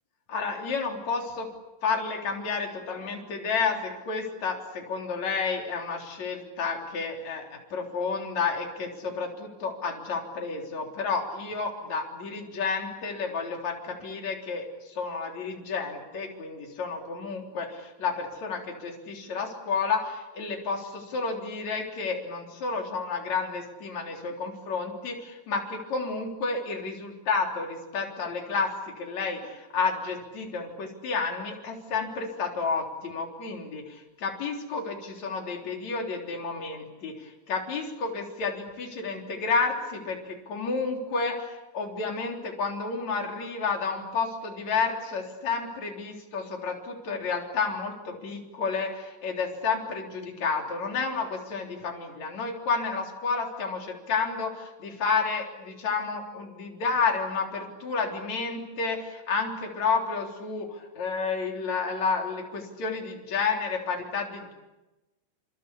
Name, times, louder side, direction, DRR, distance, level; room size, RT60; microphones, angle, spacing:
voice 1, 0.3-1.5 1.8-14.7 14.9-28.7 29.0-64.5, left 4 dB, 40° left, 1 dB, 4.6 m, -31 dB
27.0 x 26.0 x 8.5 m, 1.1 s
omnidirectional pair, 5.5 m